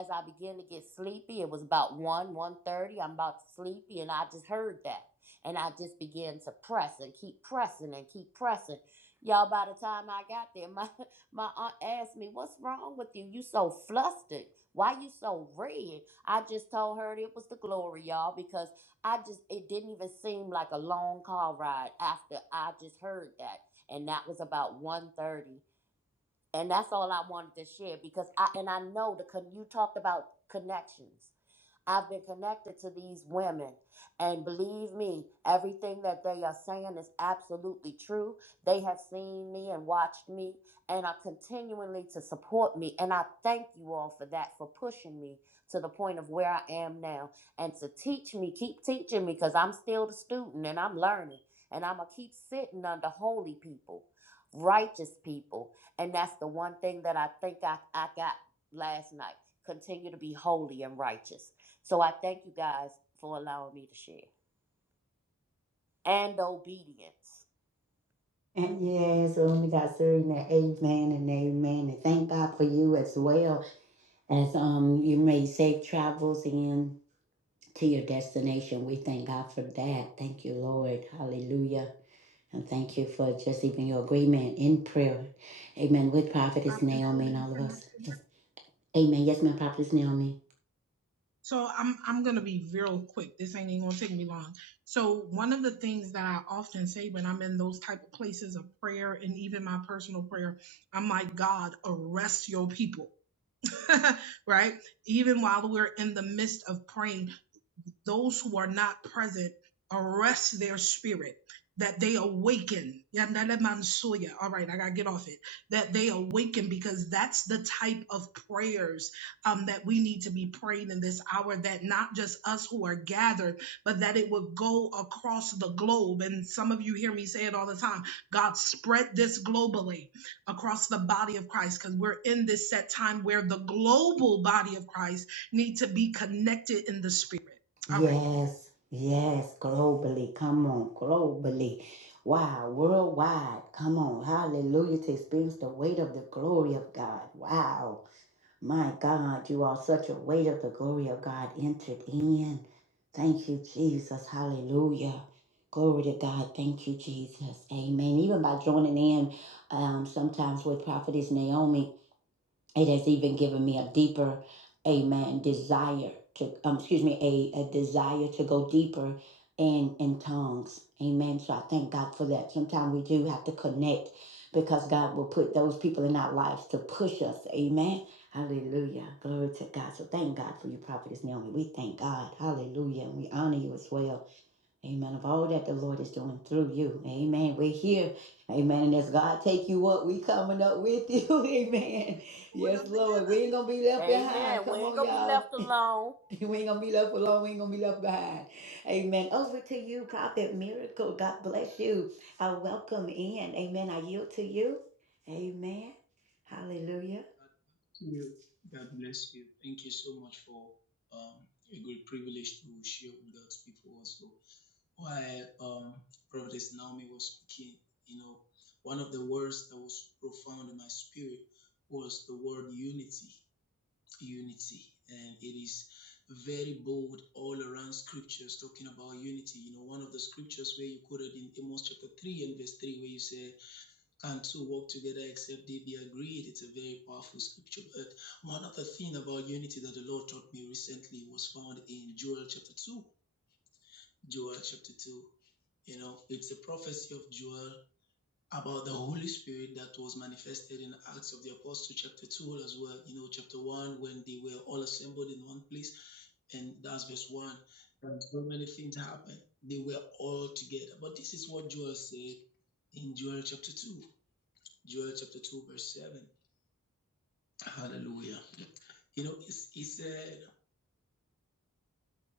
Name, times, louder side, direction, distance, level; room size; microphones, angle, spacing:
voice 1, 0.0-3.3 3.6-5.0 5.4-8.8 9.2-10.9 11.3-14.4 14.7-16.0 16.3-17.3 17.6-18.7 19.0-23.6 23.9-25.6 26.5-30.2 30.5-31.1 31.9-40.6 40.9-44.5 44.8-45.4 45.7-47.3 47.6-51.4 51.7-54.0 54.5-55.6 56.0-58.3 58.7-59.3 59.7-61.4 61.9-62.9 63.2-64.2 66.0-67.1 194.0-196.1, right 2 dB, 10° right, 0.7 m, -34 dB
voice 2, 68.5-73.7 74.3-76.9 77.7-81.9 82.2-88.2 88.9-90.3 137.9-138.6 138.9-148.2 148.6-152.6 153.1-155.2 155.7-161.9 162.7-184.4 184.8-195.4 196.4-204.8 205.3-205.9 206.5-207.2, right 1 dB, 30° right, 1.2 m, -29 dB
voice 3, 86.7-87.8 91.5-103.1 103.6-104.8 105.1-107.4 108.1-109.5 109.9-137.4 137.9-138.1, right 8 dB, 80° right, 0.4 m, -31 dB
voice 4, 208.0-208.3 208.7-210.7 211.1-213.5 213.8-214.6 215.0-216.0 216.3-217.8 218.1-218.4 218.8-221.4 221.9-223.4 224.2-233.9 234.2-243.0 243.9-245.2 245.9-247.8 248.5-257.6 258.0-262.3 262.9-264.1 264.8-266.3 267.6-270.5, left 3 dB, 40° left, 2.5 m, -43 dB
12.5 x 7.2 x 3.9 m
head